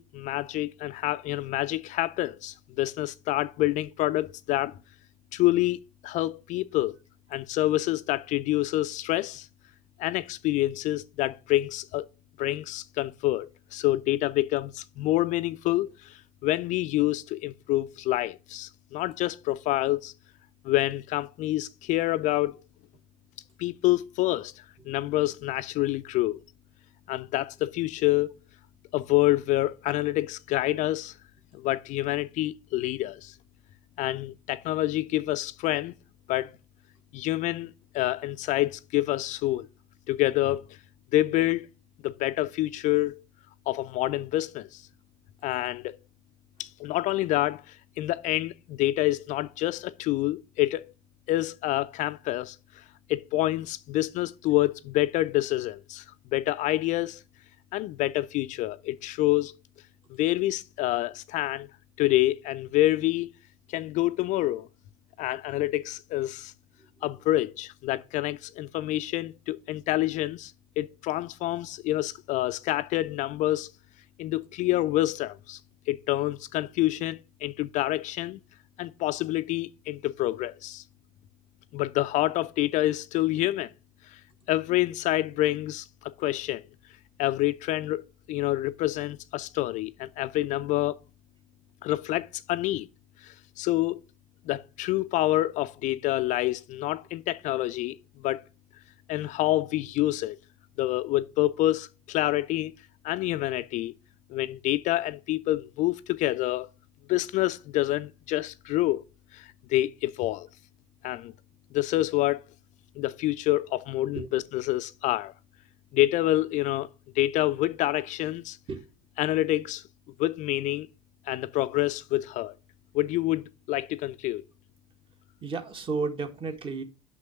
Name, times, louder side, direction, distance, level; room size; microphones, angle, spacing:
voice 1, 0.0-4.8 5.3-7.0 7.3-9.5 10.0-12.1 12.4-20.1 20.6-22.6 23.6-26.4 27.1-28.3 28.9-31.1 31.5-33.3 34.0-35.9 36.3-36.5 37.1-39.7 40.1-40.6 41.1-41.7 42.0-43.2 43.7-44.8 45.4-46.0 46.6-50.8 51.3-52.8 53.1-56.0 56.3-57.2 57.7-59.6 60.1-61.7 62.0-63.3 63.7-64.7 65.2-66.5 67.0-73.7 74.2-75.6 75.9-78.4 78.8-80.8 81.7-83.7 84.1-84.2 84.5-86.6 87.2-91.0 91.8-92.9 93.2-94.0 94.5-98.0 98.2-98.4 99.1-100.4 100.8-102.7 103.0-103.9 104.3-106.7 107.1-109.0 109.3-110.5 111.0-111.3 111.7-112.4 113.0-115.3 115.9-116.9 117.2-118.6 119.2-119.8 120.2-120.9 121.3-122.5 122.9-124.4, left 16 dB, 40° left, 0.4 m, -27 dB
voice 2, 125.4-126.8, right 4 dB, 30° right, 1.5 m, -32 dB
6.1 x 5.9 x 6.9 m
figure-of-eight pair, 75°, 19 cm